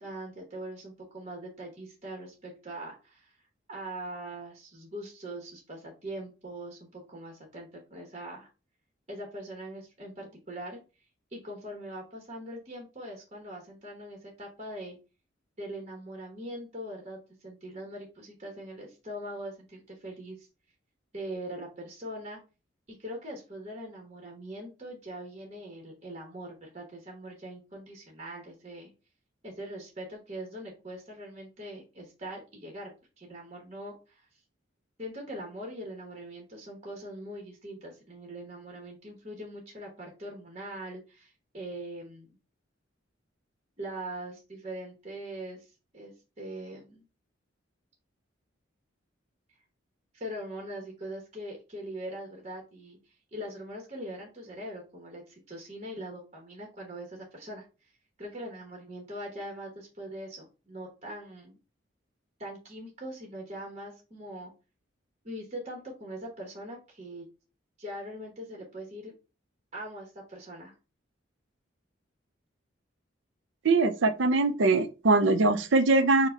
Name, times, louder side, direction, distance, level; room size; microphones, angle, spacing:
voice 1, 0.0-3.3 3.7-8.5 9.1-10.8 11.3-15.0 15.6-20.5 21.1-22.4 22.9-28.9 29.4-32.9 33.2-34.3 35.0-42.4 43.8-45.7 45.9-47.0 50.1-53.0 53.3-57.6 58.2-61.6 62.4-64.5 65.2-67.3 67.8-69.1 69.7-70.7, right 1 dB, 35° right, 1.0 m, -42 dB
voice 2, 73.6-76.3, right 3 dB, 75° right, 0.5 m, -22 dB
4.6 x 2.3 x 4.3 m
head